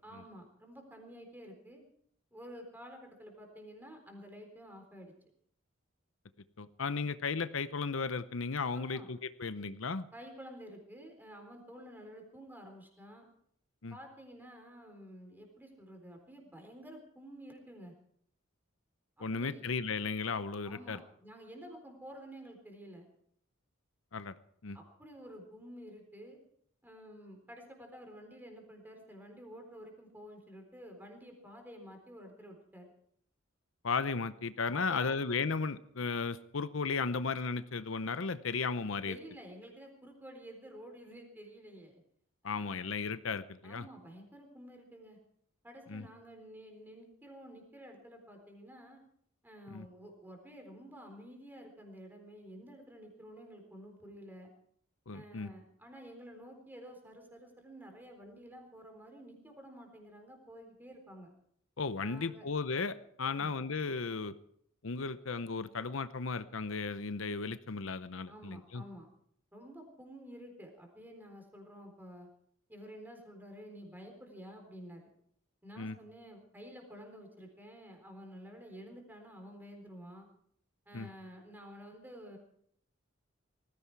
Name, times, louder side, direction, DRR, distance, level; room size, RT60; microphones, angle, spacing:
voice 1, 0.0-1.8 2.3-5.1 8.7-9.1 10.1-13.3 13.9-17.9 19.2-19.6 20.6-23.1 24.7-26.4 26.8-32.9 34.7-35.2 39.0-42.0 42.4-42.8 43.6-45.2 45.6-49.0 49.4-54.5 55.1-61.3 62.0-62.5 63.3-63.5 68.3-69.1 69.5-72.3 72.7-75.1 75.6-80.3 80.9-82.4, equal, 10° right, 3 dB, 3.9 m, -51 dB
voice 2, 6.6-10.1 13.8-14.0 19.2-21.0 24.1-24.3 24.6-24.8 33.8-39.2 42.4-43.8 45.9-46.1 49.7-49.9 55.1-55.5 61.8-64.3 64.8-68.8 75.8-76.0 80.9-81.1, left 4 dB, 70° left, 13 dB, 0.8 m, -35 dB
19.5 x 15.5 x 4.7 m, 0.66 s
head